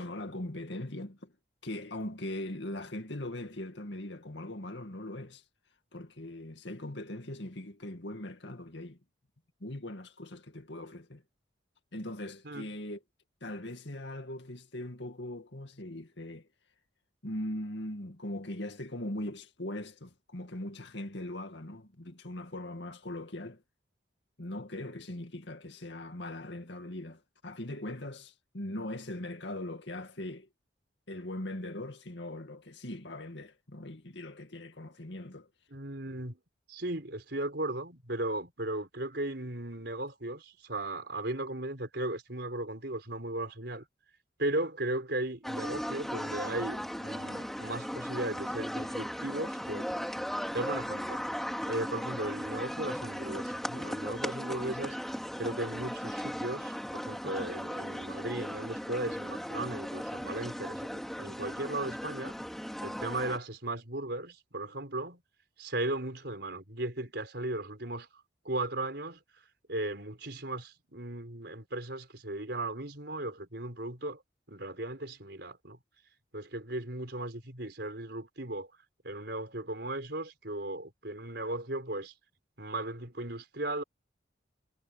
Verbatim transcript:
¿no? La competencia, que aunque la gente lo ve en cierta medida como algo malo, no lo es. Porque si hay competencia significa que hay buen mercado y hay muy buenas cosas que te puede ofrecer. Entonces, Mm, que tal vez sea algo que esté un poco, ¿cómo se dice? Mm, como que ya esté como muy expuesto, como que mucha gente lo haga, ¿no? Dicho de una forma más coloquial, no creo que significa que sea mala rentabilidad. A fin de cuentas, no es el mercado lo que hace el buen vendedor, sino lo que sí va a vender, ¿no? Y, y de lo que tiene conocimiento. mm, sí, estoy de acuerdo, pero, pero creo que hay negocios, o sea, habiendo competencia, creo que estoy muy de acuerdo contigo, es una muy buena señal, pero creo que hay negocios donde hay mm, más posibilidades de ser disruptivos que, que otras zonas. Eh, por ejemplo, en el negocio de las hamburguesas, ¿no? En el negocio de las hamburguesas creo que hay muchos sitios, tanto en, en Madrid, en grandes ciudades, en Barcelona, incluso en Valencia, en, en cualquier lado de España, el tema de las smash burgers, por ejemplo, se ha ido mucho de mano. Quiere decir que ha salido en los últimos cuatro años eh, muchísimas mm, empresas que se dedican a lo mismo y ofreciendo un producto relativamente similar, ¿no? Entonces creo que es mucho más difícil ser disruptivo en un negocio como esos que, o- que en un negocio pues más de tipo industrial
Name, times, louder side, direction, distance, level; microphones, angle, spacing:
voice 1, 0.0-1.3 1.6-5.4 5.9-9.0 9.6-11.2 11.9-13.0 13.4-16.5 17.2-23.6 24.4-30.5 31.1-35.5, left 1 dB, 65° left, 2.3 m, -40 dB
voice 2, 35.7-36.4 36.7-43.9 44.4-50.1 50.5-51.3 51.7-55.0 55.4-62.4 62.8-65.2 65.6-68.1 68.4-69.2 69.7-74.2 74.5-75.8 76.3-78.7 79.0-82.1 82.6-83.8, right 1 dB, 60° right, 5.0 m, -36 dB
sound 1, 45.4-63.4, equal, ahead, 3.0 m, -37 dB
head